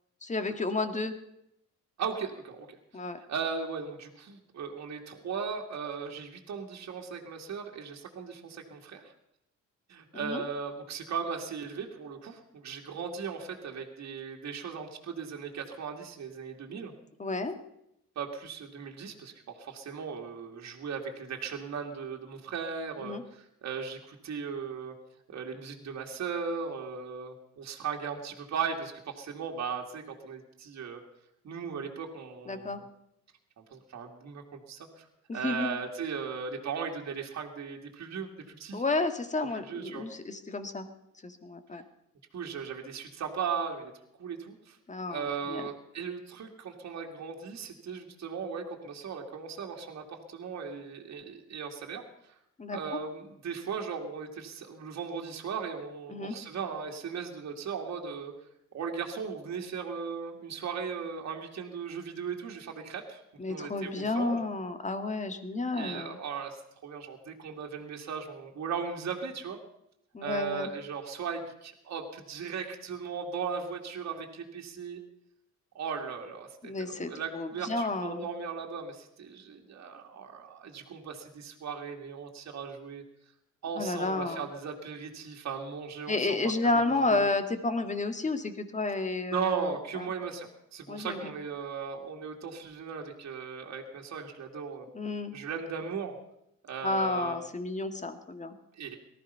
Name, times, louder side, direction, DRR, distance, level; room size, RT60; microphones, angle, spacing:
voice 1, 0.2-1.2 2.9-3.2 10.1-10.4 17.2-17.6 23.0-23.2 32.5-32.8 35.3-35.8 38.7-40.9 41.2-41.8 44.9-45.7 52.6-53.0 56.1-56.4 63.4-66.2 70.1-70.7 76.6-78.3 83.8-84.5 86.1-89.7 90.0-90.1 90.9-91.3 94.9-95.4 96.8-98.6, left 2 dB, 25° left, 8 dB, 1.8 m, -31 dB
voice 2, 2.0-2.8 3.3-9.1 9.9-16.9 18.2-24.9 25.3-31.0 31.4-32.8 33.6-35.1 35.3-38.8 39.5-40.1 42.3-43.9 44.2-44.8 45.1-52.3 52.7-58.3 58.7-63.2 63.5-64.4 65.7-69.6 70.2-75.0 75.7-76.5 76.8-83.0 83.6-86.5 87.1-87.2 89.3-94.9 95.3-96.2 96.6-97.3 98.7-99.0, right 6 dB, 60° right, 1 dB, 2.3 m, -37 dB
19.0 x 14.0 x 5.6 m, 0.79 s
cardioid pair, 90°, 30 cm